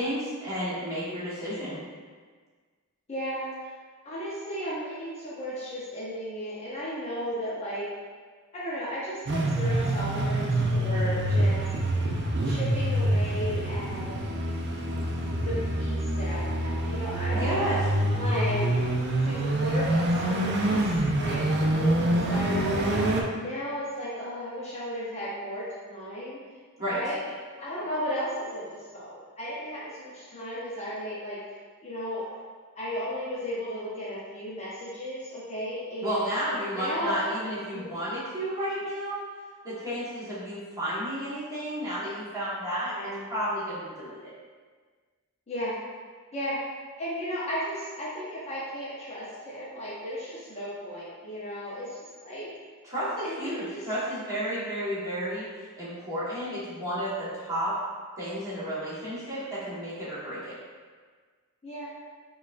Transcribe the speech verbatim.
things and make your decision. Yeah. Honestly, I'm leaning towards just ending it, and I know that, like, I don't know, I just have zero tolerance for just chipping away at the peace that I have. You know, I Yes. had to work on self-esteem to create this environment, and now it's like, "Oh, I wish I would have had more time," Right. right? I don't know what else is in this phone. I didn't have as much time as I only like, you know, I only was able to look at a few messages, okay? Well, And now you might now not even if you mhm, wanted to right now, the chances of you finding anything now that you found that is yeah. probably gonna be deleted. Yeah. Yeah. And you know, I just I think if I can't trust him, like there's just no point, you know? It's just like Trust is it, it huge. just Trust is very, very, very important. It's one of the top things in a relationship that can make it or break it. yeah.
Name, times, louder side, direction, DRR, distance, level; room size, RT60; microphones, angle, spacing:
voice 1, 0.0-1.8 17.3-17.8 26.8-27.0 36.0-39.2 39.6-44.2 52.8-55.5 55.8-57.7 58.2-60.5, equal, 15° right, -12 dB, 1.3 m, -32 dB
voice 2, 3.1-3.5 4.0-7.9 8.5-11.7 12.4-14.2 15.4-17.8 18.1-18.7 19.2-26.4 26.9-27.2 27.6-31.4 31.8-32.4 32.8-36.2 36.7-37.2 37.7-38.0 42.9-43.2 45.5-45.8 46.3-46.6 47.0-52.5 53.2-53.9 61.6-62.0, equal, 30° left, -8 dB, 0.6 m, -34 dB
sound 1, 9.3-23.2, right 1 dB, 50° right, 0.4 m, -26 dB
5.1 x 2.3 x 2.5 m, 1.5 s
head